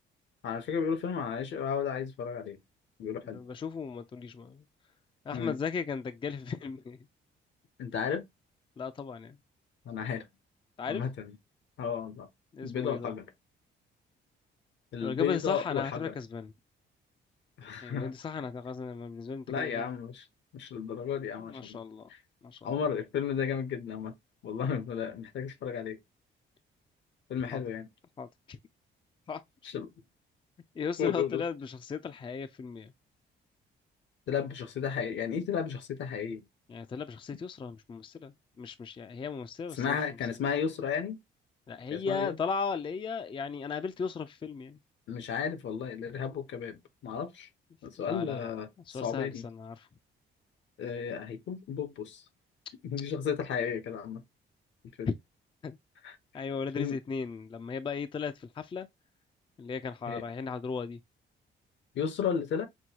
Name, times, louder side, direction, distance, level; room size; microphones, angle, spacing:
voice 1, 0.4-2.6 3.0-3.4 5.3-5.6 7.8-8.2 9.8-10.3 10.9-11.3 11.8-12.3 12.6-13.3 14.9-16.1 17.6-18.1 19.5-20.3 20.5-21.8 22.1-22.2 22.6-24.1 24.4-26.0 27.3-27.9 29.6-29.9 31.0-31.4 34.3-36.4 37.3-37.4 39.8-41.2 41.9-42.4 45.1-47.5 47.8-49.4 50.8-52.2 52.8-54.2 55.0-55.1 56.0-56.2 56.7-57.0 60.1-60.2 61.9-62.7, left 7 dB, 65° left, 0.9 m, -33 dB
voice 2, 3.3-4.6 5.3-7.0 8.8-9.4 10.8-11.0 12.5-13.1 15.0-16.5 17.8-19.9 21.4-22.1 22.4-22.8 27.5-27.6 28.2-28.6 29.3-29.4 30.8-32.9 36.7-40.0 41.7-44.8 48.0-48.5 48.9-49.9 55.1-55.2 55.6-55.8 56.3-58.9 59.6-61.0, left 5 dB, 25° left, 0.4 m, -36 dB
6.0 x 2.3 x 2.7 m
cardioid pair, 90°, 20 cm